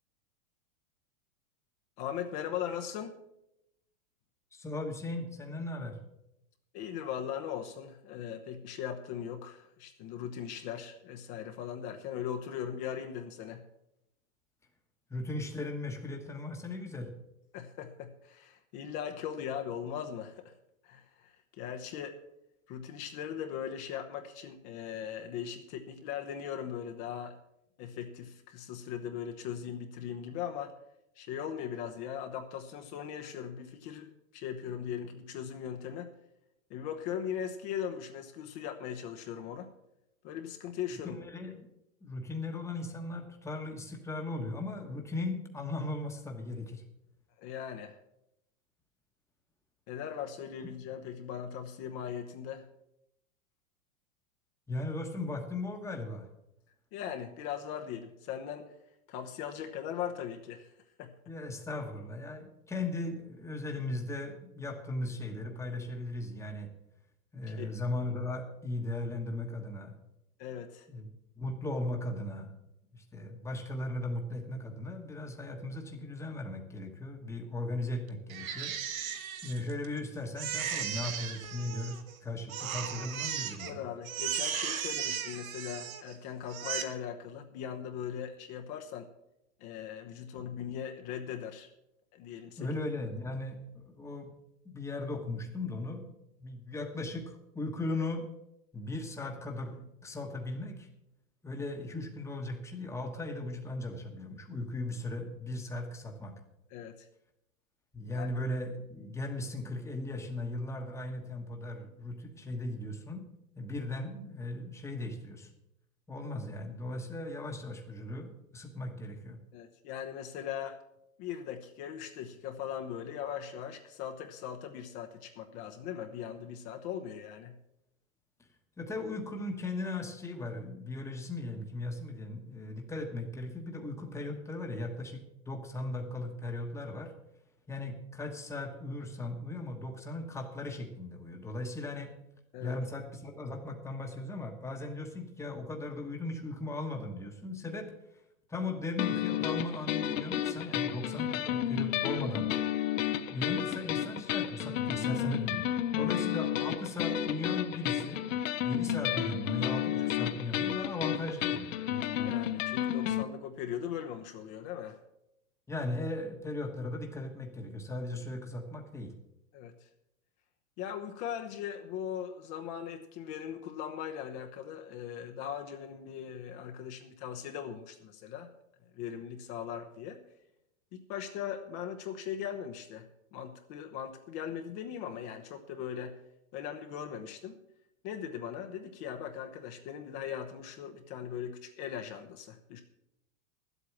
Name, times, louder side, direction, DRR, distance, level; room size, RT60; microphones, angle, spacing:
voice 1, 2.0-3.2 6.7-13.7 17.5-20.5 20.8-22.2 22.7-27.4 27.8-30.7 31.2-36.1 36.7-39.7 40.2-41.2 47.4-48.0 49.9-52.7 56.9-58.7 59.1-60.7 61.0-61.1 67.6-67.7 70.4-70.9 83.6-89.1 89.6-91.7 92.1-92.7 106.7-107.1 108.1-108.3 119.5-120.8 121.2-127.5 142.5-142.8 156.0-156.2 162.2-165.0 169.5-169.9 170.8-178.5 178.9-180.2 180.9-186.2 186.5-187.6 188.0-192.8, left 9 dB, 40° left, 4 dB, 1.0 m, -39 dB
voice 2, 4.5-6.0 15.1-17.1 41.0-41.7 42.0-46.8 50.6-50.7 54.7-56.3 61.3-66.7 67.3-69.9 70.9-71.1 71.4-72.5 72.9-78.7 79.4-83.8 92.6-94.3 94.6-96.1 96.4-98.3 98.7-100.9 101.4-106.3 107.9-113.2 113.6-115.5 116.1-119.4 128.8-137.1 137.7-142.1 142.6-147.9 148.5-152.5 153.3-158.2 158.6-161.8 165.7-169.1, left 2 dB, 5° left, 3 dB, 1.2 m, -37 dB
Crying sobbing, 78.3-80.0 80.4-82.2 82.5-83.7 84.0-86.1 86.5-86.8, right 9 dB, 85° right, 1.6 m, -36 dB
sound 1, 149.0-163.2, left 11 dB, 70° left, 0.9 m, -32 dB
11.0 x 8.2 x 7.2 m, 0.84 s
supercardioid pair, 140°, 41 cm